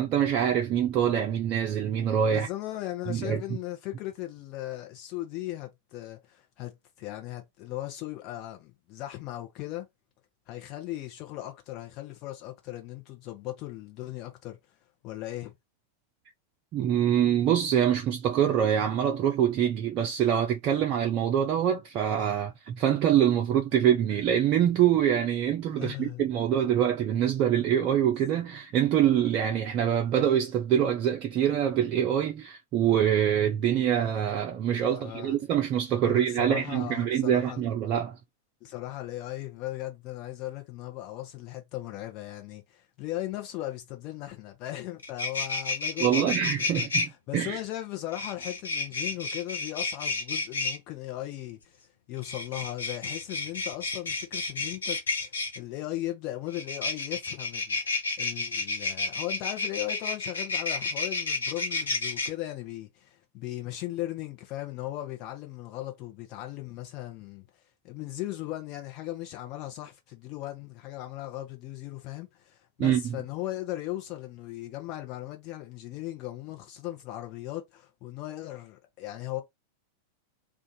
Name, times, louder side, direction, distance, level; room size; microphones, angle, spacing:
voice 1, 0.0-2.5 3.1-3.4 16.7-38.2 46.0-47.6 72.8-73.0, right 9 dB, 40° right, 0.5 m, -25 dB
voice 2, 2.3-9.9 10.5-14.6 15.0-15.5 25.8-26.2 34.9-35.4 36.0-37.8 38.6-51.8 52.1-57.8 58.2-67.4 67.8-79.4, left 15 dB, 40° left, 0.8 m, -38 dB
sound 1, 44.7-44.8 45.0-47.1 48.1-50.8 52.2-55.6 56.5-62.3, left 3 dB, 70° left, 0.7 m, -31 dB
2.5 x 2.5 x 3.8 m
figure-of-eight pair, 90°, 0 cm